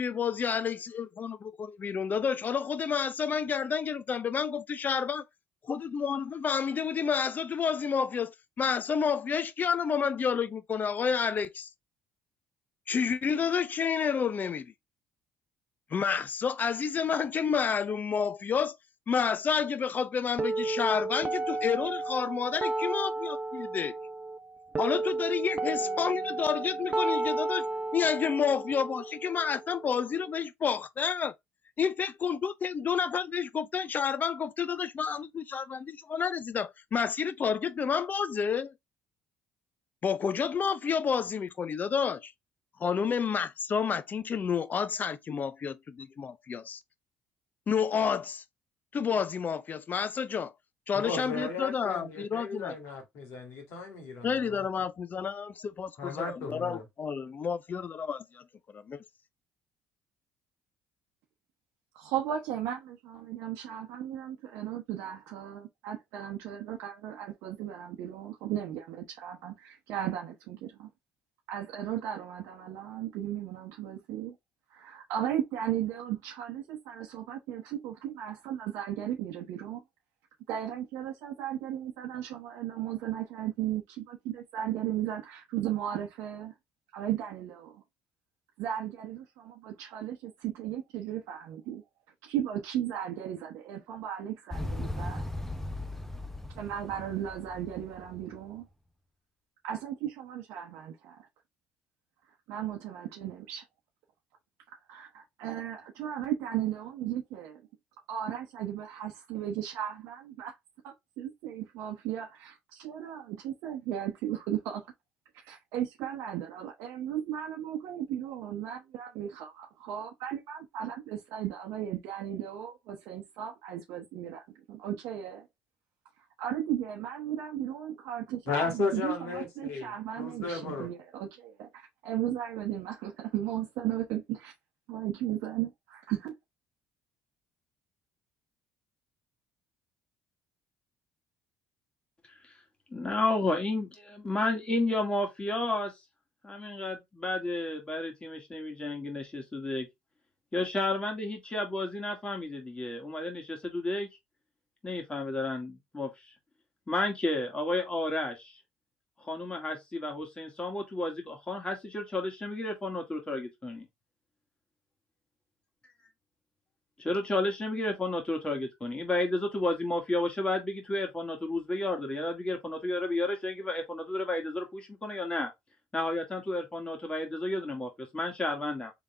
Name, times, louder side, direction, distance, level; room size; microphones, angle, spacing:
voice 1, 0.0-5.2 5.6-11.7 12.9-14.7 15.9-18.8 19.1-23.9 24.8-27.6 27.9-31.3 31.8-38.7 40.0-42.3 42.8-46.8 47.7-48.4 48.9-50.5 50.9-52.7 54.2-58.4 58.7-59.0, left 6 dB, 40° left, 0.5 m, -30 dB
sound 1, 20.4-30.4, right 2 dB, 25° right, 0.5 m, -33 dB
voice 2, 50.9-54.7 56.0-56.8 128.5-130.9, left 4 dB, 70° left, 2.2 m, -35 dB
voice 3, 61.9-70.9 71.5-74.4 74.7-79.8 80.5-86.5 86.9-87.8 88.6-91.8 92.2-95.3 96.6-98.7 99.6-101.3 102.5-103.6 104.9-107.6 108.1-110.5 110.8-114.9 115.4-125.5 126.4-134.5 134.9-136.3, right 11 dB, 75° right, 0.8 m, -35 dB
Motorcycle, 94.5-98.4, left 1 dB, 5° left, 0.7 m, -38 dB
voice 4, 142.9-145.9 146.4-149.9 150.5-154.1 154.8-156.3 156.9-158.6 159.2-163.9 167.0-175.5 175.9-178.9, left 2 dB, 20° left, 1.9 m, -32 dB
3.9 x 3.5 x 3.3 m
supercardioid pair, 70°, 5 cm